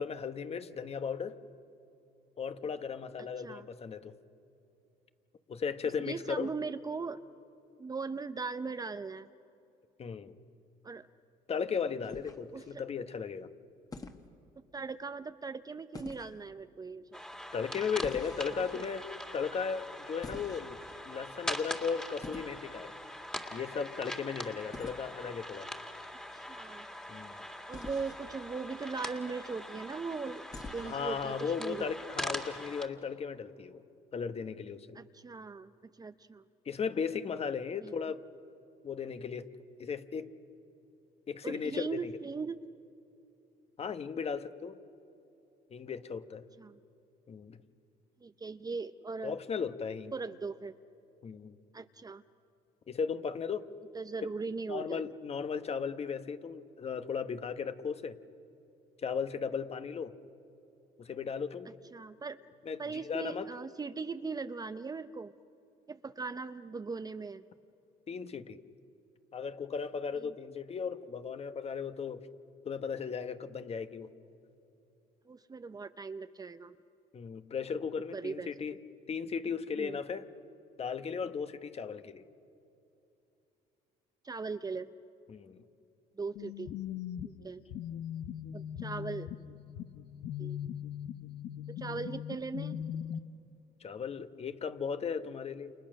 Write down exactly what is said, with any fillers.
तो मैं हल्दी मिर्च धनिया पाउडर और थोड़ा गरम मसाला अगर अच्छा, तुम्हें पसंद है तो उसे अच्छे से ये मिक्स करो। सब मेरे को नॉर्मल दाल में डालना है। हम्म और तड़के वाली दाल है देखो, उस इसमें तभी अच्छा लगेगा। तो तड़का मतलब तड़के में क्यों नहीं डालना है मेरे को ये सब? तड़के में भी डलेगा तड़का तुम्हें। तड़का जो है ना वो लहसुन अदरक और कसूरी मेथी का है, ये सब तड़के में नहीं डलेगा, तड़का अलग है थोड़ा। अच्छा, वो कुछ वो भी तो लाल मिर्च होती है ना, वो कौन सी हाँ होती है हाँ वो वो कश्मीरी? तड़के, हाँ वो कश्मीरी वाली तड़के में डलती है वो, कलर देने के लिए उसे। अच्छा अच्छा अच्छा। इसमें बेसिक मसाले हैं ये थोड़ा वो देने के लिए, इसे एक एक और सिग्नेचर हींग देने के लिए। हींग? हाँ हींग भी डाल सकते हो, हींग भी अच्छा होता है। अच्छा हम्म ठीक है, ये और ऑप्शनल होता है हींग। इसको रख दो फिर। हम्म अच्छा, इसे तुम पकने दो। ये तो फिर जरूरी नहीं होता नॉर्मल है। नॉर्मल चावल भी वैसे ही तुम अ, थोड़ा भिगा के रखो उसे। चावल से डबल पानी लो, उसे भी डालो तुम। अच्छा, पर मैं पर जीरा इसमें नमक। अ, सीटी कितनी लगवानी है मेरे को? ये पकाना भगोने में है। तीन सीटी। अगर कुकर में पका रहे हो तो तीन सीटी, और भगोने में पका रहे हो तो तुम्हें पता चल जाएगा कब बन जाएगी वो। उसमें तो बहुत टाइम लग जाएगा। हम्म प्रेशर कुकर में कुकर ही तीन बेस्ट सीटी। है। तीन सीटी उसके लिए हम्म, इनफ है, दाल के लिए, और दो सीटी चावल के लिए। चावल के लिए हम्म दो सीटी। ठीक है, अब चावल ठीक, तो चावल कितने लेने हैं? चावल एक कप बहुत है तुम्हारे लिए।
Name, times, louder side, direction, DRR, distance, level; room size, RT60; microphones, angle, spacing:
voice 1, 0.0-1.3 2.4-4.1 5.5-6.5 10.0-10.3 11.5-13.5 17.5-19.0 19.3-20.8 21.0-22.9 23.5-25.7 27.1-27.4 30.8-33.8 34.1-35.0 36.6-38.2 38.8-39.5 39.8-40.3 41.3-42.1 43.8-44.8 45.7-46.5 47.3-47.6 49.2-50.1 51.2-51.6 52.9-53.7 54.7-58.2 59.0-60.1 61.0-61.7 62.7-63.5 68.1-68.6 69.3-72.2 72.6-74.1 77.1-78.8 79.1-80.3 80.8-82.3 85.3-85.6 93.8-95.7, left 6 dB, 35° left, 10 dB, 1.2 m, -36 dB
voice 2, 3.2-3.7 6.0-7.2 7.8-9.3 10.8-11.1 12.5-12.8 14.6-17.2 18.7-18.9 26.3-26.9 27.7-31.9 34.9-35.7 36.0-36.4 37.8-38.0 41.4-42.7 46.6-46.8 48.2-49.4 50.1-50.8 51.7-52.2 53.9-55.1 61.9-62.4 62.8-65.3 65.9-67.4 70.2-70.3 75.3-76.8 78.1-78.5 79.8-80.0 84.2-84.9 86.2-86.7 87.2-87.6 88.5-89.3 90.4-90.6 91.8-92.8, right 4 dB, 20° right, 11 dB, 0.6 m, -39 dB
sound 1, 12.0-12.7 13.9-14.3 15.9-16.4 18.0-18.7 20.2-20.9 22.2-22.6 24.7-25.0 27.7-28.2 30.5-31.1, left 3 dB, 20° left, 1.6 m, -46 dB
sound 2, 17.1-32.9, equal, 5° left, 2.0 m, -42 dB
sound 3, 86.4-93.2, left 10 dB, 70° left, 1.0 m, -40 dB
29.5 x 28.0 x 6.4 m, 2.8 s
cardioid pair, 110°, 17 cm